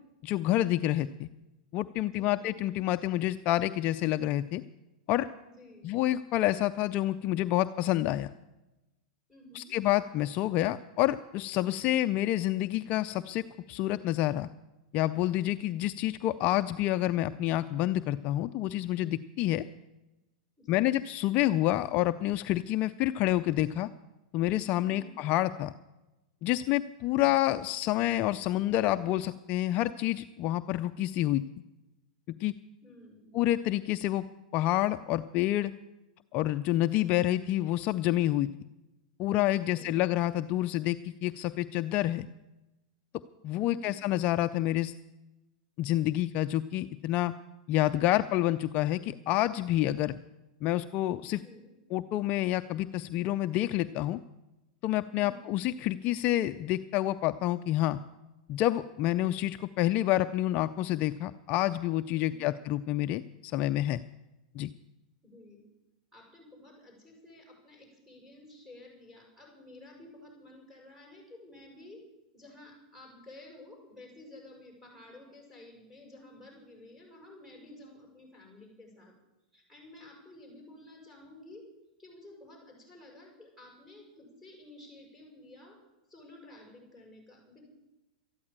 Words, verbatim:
जो घर दिख रहे थे, वो टिमटिमाते-टिमटिमाते मुझे तारे के जैसे लग रहे थे और जी। वो एक पल ऐसा था जो कि मुझे बहुत पसंद आया। हुँ, हुँ। उसके बाद मैं सो गया और सबसे मेरे ज़िंदगी का सबसे खूबसूरत नज़ारा या आप बोल दीजिए कि जिस चीज़ को आज भी अगर मैं अपनी आँख बंद करता हूँ, तो वो चीज़ मुझे दिखती है। जी। मैंने जब सुबह हुआ और अपनी उस खिड़की में फिर खड़े होके देखा, तो मेरे सामने एक हुँ। पहाड़ था, जिसमें पूरा समय और समुंदर आप बोल सकते हैं, हर चीज़ वहाँ पर रुकी सी हुई थी। क्योंकि हुँ। पूरे तरीके से वो पहाड़ और पेड़ और जो नदी बह रही थी, वो सब जमी हुई थी। पूरा एक जैसे जी। लग रहा था दूर से देख के कि एक सफ़ेद चद्दर है। तो वो एक ऐसा हुँ। नज़ारा था मेरे स ज़िंदगी का जो कि इतना यादगार पल बन चुका है कि आज भी अगर मैं उसको सिर्फ़ हुँ। फ़ोटो में या कभी तस्वीरों में देख लेता हूँ, तो मैं अपने आप को हुँ। उसी खिड़की से देखता हुआ पाता हूँ कि हाँ, जब मैंने उस चीज़ को पहली बार अपनी उन आँखों से देखा, आज भी वो चीज़ एक याद के रूप में मेरे समय में है। जी। जी, आपने बहुत अच्छे से अपना एक्सपीरियंस शेयर किया। अब मेरा भी बहुत मन कर रहा है कि मैं भी जहाँ आप गए हो, वैसी जगह में पहाड़ों के साइड में जहाँ बर्फ गिर रही है, वहाँ मैं भी जाऊँ अपनी फैमिली के साथ। एंड मैं आपको ये भी बोलना चाहूँगी कि मुझे बहुत अच्छा लगा कि आपने खुद से इनिशिएटिव लिया सोलो ट्रैवलिंग करने का। बिक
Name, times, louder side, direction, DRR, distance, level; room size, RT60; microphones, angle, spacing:
voice 1, 0.2-1.3 1.7-4.6 5.1-5.3 5.8-8.3 9.5-14.5 14.9-19.7 20.7-23.9 24.3-25.7 26.4-31.4 32.3-32.5 33.3-34.2 34.5-35.7 36.3-38.5 39.2-42.3 43.4-45.0 45.8-47.3 47.7-50.2 50.6-51.4 51.9-54.2 54.8-58.0 58.5-64.0 64.5-64.7, left 14 dB, 40° left, 10 dB, 0.4 m, -28 dB
voice 2, 2.0-2.4 5.4-6.0 9.3-9.8 20.6-20.9 24.8-25.2 27.1-27.4 32.8-33.3 39.6-40.1 43.5-43.9 51.3-51.7 55.1-55.5 62.1-62.5 65.2-65.6 66.1-72.0 72.3-79.1 79.5-81.6 82.0-85.8 86.1-87.6, left 1 dB, 5° right, -1 dB, 6.4 m, -52 dB
13.5 x 9.7 x 8.7 m, 1.0 s
hypercardioid pair, 130°, 4 cm